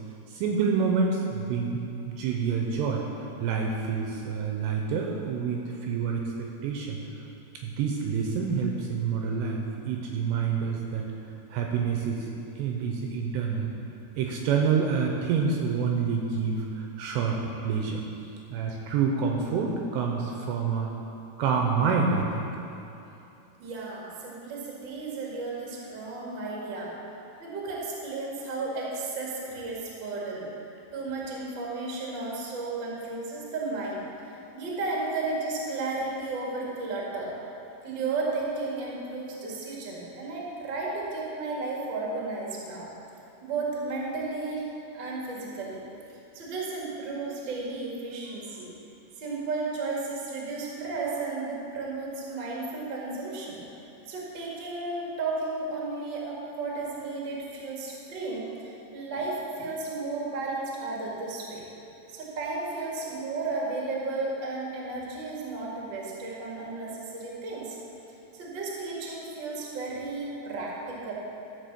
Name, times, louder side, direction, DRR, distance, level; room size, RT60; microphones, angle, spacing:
voice 1, 0.3-3.0 3.4-7.0 7.6-11.1 11.5-12.3 12.6-13.7 14.2-18.0 18.5-20.9 21.4-22.5, right 5 dB, 80° right, 1 dB, 2.7 m, -27 dB
voice 2, 23.6-26.9 27.4-30.5 30.9-37.3 37.8-42.9 43.4-44.6 44.9-45.8 46.1-48.7 49.2-53.6 54.0-61.7 62.1-67.8 68.3-71.1, right 3 dB, 50° right, -4 dB, 1.3 m, -33 dB
14.0 x 5.1 x 6.8 m, 2.9 s
omnidirectional pair, 5.4 m